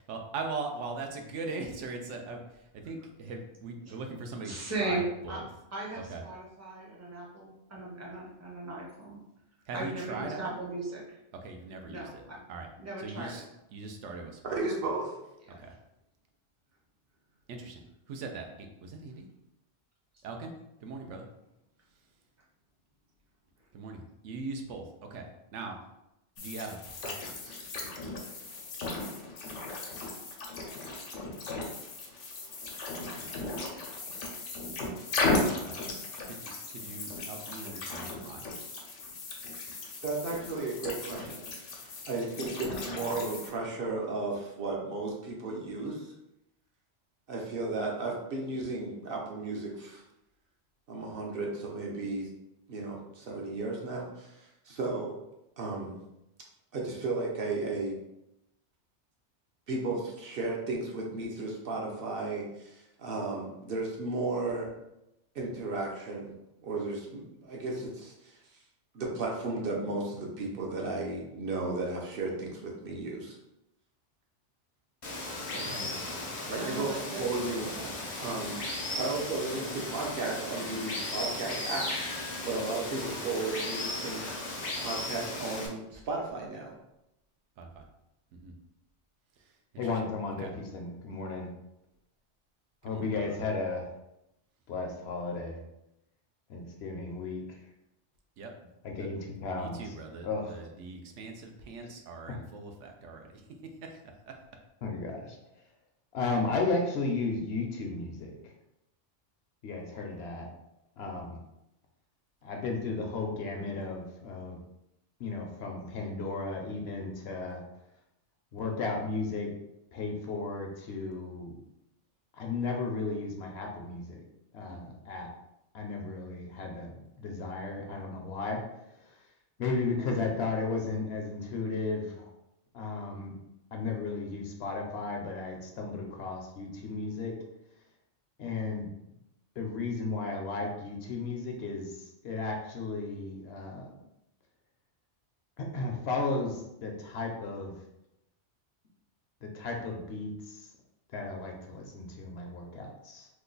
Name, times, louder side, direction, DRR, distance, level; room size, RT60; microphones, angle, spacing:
voice 1, 0.0-5.5 6.0-6.2 9.7-10.6 11.3-12.2 12.5-12.7 13.0-14.6 15.6-15.8 17.5-19.3 20.2-20.5 20.8-21.3 23.7-25.9 26.4-27.7 35.6-35.8 36.2-38.5 75.5-76.1 76.5-77.3 77.6-77.9 87.6-87.9 88.3-88.5 89.4-89.6 90.4-90.5 92.8-93.5 98.4-98.6 99.0-99.1 99.5-104.4 124.7-124.8, right 3 dB, 90° right, 3 dB, 0.9 m, -41 dB
voice 2, 4.5-5.4 5.7-9.2 9.7-11.2 11.9-12.4 12.8-13.4 15.5-15.6, right 2 dB, 20° right, -3 dB, 0.5 m, -37 dB
voice 3, 14.4-15.1 40.0-41.5 42.1-46.1 47.3-50.0 50.9-52.3 52.7-54.3 54.7-55.2 55.6-56.0 56.7-57.9 59.7-64.7 65.3-66.3 66.6-68.4 68.9-73.4 75.4-76.2 76.5-76.9 77.2-77.7 78.2-78.6 78.9-81.9 82.4-84.5 84.8-86.7, right 3 dB, 60° right, -2 dB, 0.8 m, -34 dB
sound 1, 26.4-43.5, left 3 dB, 90° left, 1.0 m, -36 dB
Water, 75.0-85.7, left 2 dB, 45° left, 0.5 m, -36 dB
voice 4, 89.8-91.5 92.8-93.9 94.7-95.6 96.5-97.6 98.8-99.8 100.2-100.5 102.3-102.4 104.8-105.4 106.1-108.5 109.6-110.5 111.0-111.4 112.4-114.6 115.2-117.6 118.5-119.5 119.9-121.6 122.4-124.2 124.5-125.3 125.7-128.6 129.0-129.2 129.6-132.3 132.7-133.4 133.7-137.4 138.4-138.9 139.6-143.9 145.6-147.8 149.4-150.7 151.1-153.3, left 3 dB, 70° left, 2 dB, 0.8 m, -34 dB
3.0 x 2.2 x 3.8 m, 0.88 s
omnidirectional pair, 1.2 m